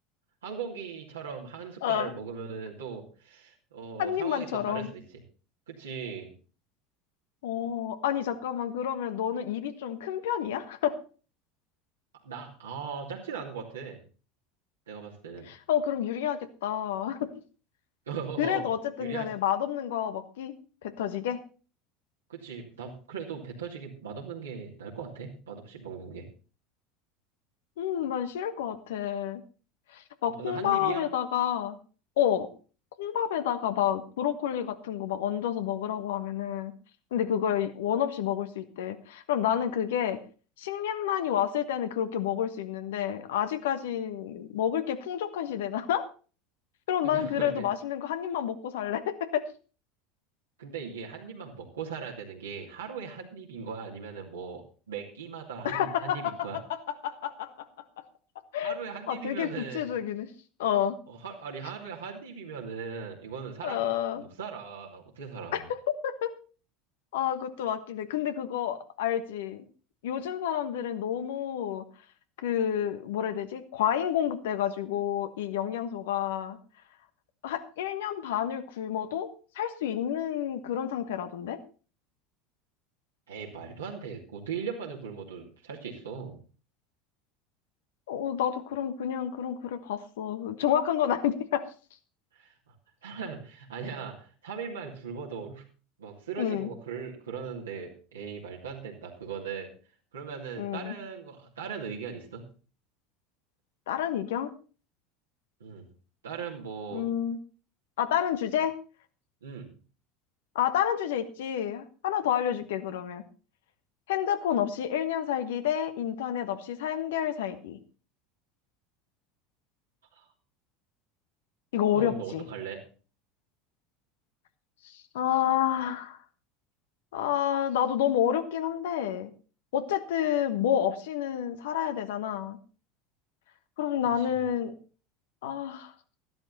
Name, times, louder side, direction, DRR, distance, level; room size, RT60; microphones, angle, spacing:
voice 1, 0.4-5.0 5.7-6.3 12.2-14.0 14.9-15.5 18.1-18.7 19.0-19.3 22.3-26.3 30.4-31.0 47.0-47.7 50.6-56.6 58.6-59.9 61.1-65.7 83.3-86.4 92.3-92.7 93.0-95.7 96.0-99.7 100.1-102.4 105.6-105.9 106.2-107.1 109.4-109.7 120.1-120.3 121.9-122.9 134.1-134.4, right 6 dB, 80° right, -2 dB, 2.5 m, -39 dB
voice 2, 1.8-2.1 4.0-4.9 7.4-11.0 15.5-17.3 18.4-20.5 20.8-21.4 27.8-29.4 29.9-31.8 32.2-32.5 33.0-36.7 37.1-40.2 40.6-46.1 46.9-49.5 55.6-56.3 57.0-57.7 58.5-58.8 59.1-60.3 60.6-61.0 63.6-64.2 65.5-65.6 66.0-66.3 67.1-69.7 70.0-71.8 72.4-76.6 77.4-79.3 79.5-81.6 88.1-91.7 96.4-96.7 100.6-100.9 103.9-104.5 106.9-107.4 108.0-108.8 110.5-113.2 114.1-117.8 121.7-122.4 124.8-126.2 127.1-129.3 129.7-132.6 133.8-134.7 135.4-135.9, left 10 dB, 70° left, 10 dB, 1.4 m, -29 dB
13.5 x 12.0 x 4.2 m, 0.37 s
hypercardioid pair, 75°, 0 cm